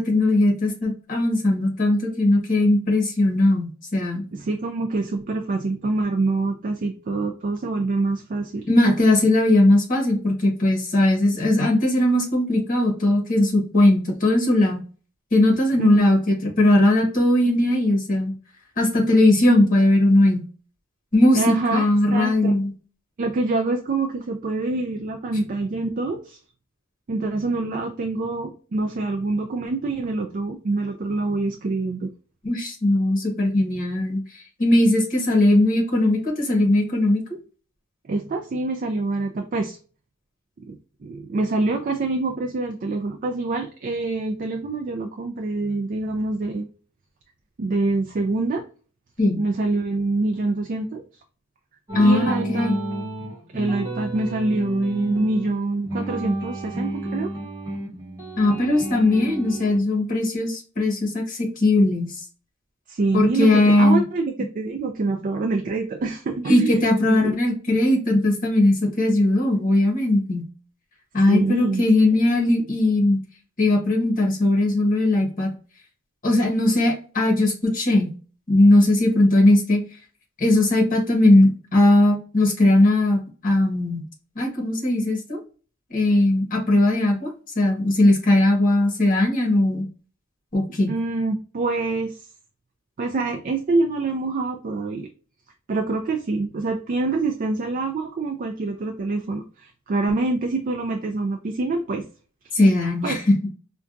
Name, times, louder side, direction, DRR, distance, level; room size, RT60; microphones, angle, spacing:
voice 1, 0.0-4.2 8.7-14.8 15.3-18.3 18.8-20.4 21.1-22.7 32.4-34.2 34.6-37.2 49.2-49.4 51.9-52.8 58.4-62.1 63.1-64.0 66.4-70.5 71.1-73.2 73.6-75.5 76.2-78.1 78.5-79.8 80.4-84.0 84.3-85.4 85.9-87.3 87.5-89.9 90.5-90.9 102.5-103.3, left 1 dB, 40° left, 1 dB, 1.3 m, -19 dB
voice 2, 4.3-8.6 15.7-15.9 21.3-22.6 23.2-26.4 27.1-32.1 38.1-39.8 40.7-46.7 47.6-48.6 49.4-51.0 52.0-52.7 53.5-57.3 62.9-66.8 67.0-67.4 71.3-71.8 72.1-72.2 90.9-92.2 93.0-95.1 95.7-102.1 102.5-102.6 103.0-103.2, right 3 dB, 40° right, 4 dB, 0.4 m, -25 dB
sound 1, 51.9-59.8, right 1 dB, 15° right, 1.5 m, -31 dB
4.6 x 2.3 x 2.5 m, 0.38 s
head